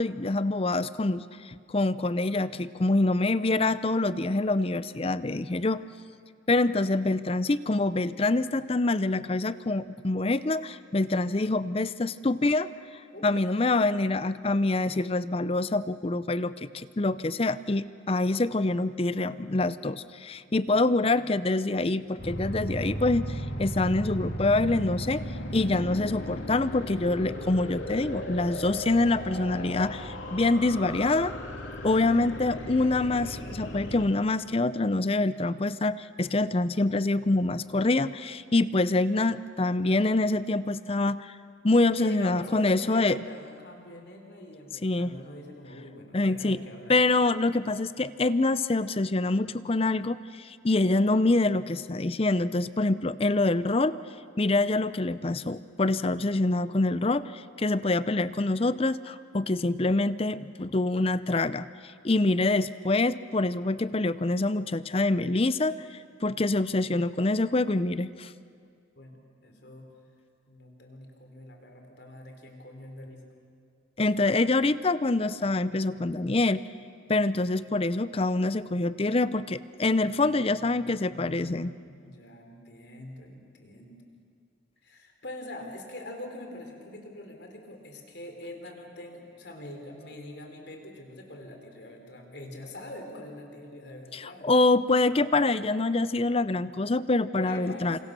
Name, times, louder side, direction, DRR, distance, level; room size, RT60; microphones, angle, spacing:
voice 1, 0.0-5.8 6.5-12.7 13.2-25.2 25.5-31.3 31.8-41.4 41.6-43.2 44.8-45.1 46.1-46.6 46.9-54.0 54.4-68.3 74.0-76.6 77.1-81.7 94.1-98.0, left 2 dB, 30° left, 15 dB, 0.6 m, -26 dB
voice 2, 20.5-21.5 32.0-32.4 42.0-47.0 69.0-69.9 70.5-73.2 80.0-84.0 84.8-94.5 97.2-98.0, left 1 dB, 55° left, 3 dB, 4.1 m, -44 dB
sound 1, 22.2-34.1, equal, 75° left, 3.0 m, -36 dB
30.0 x 27.0 x 6.8 m, 2.3 s
head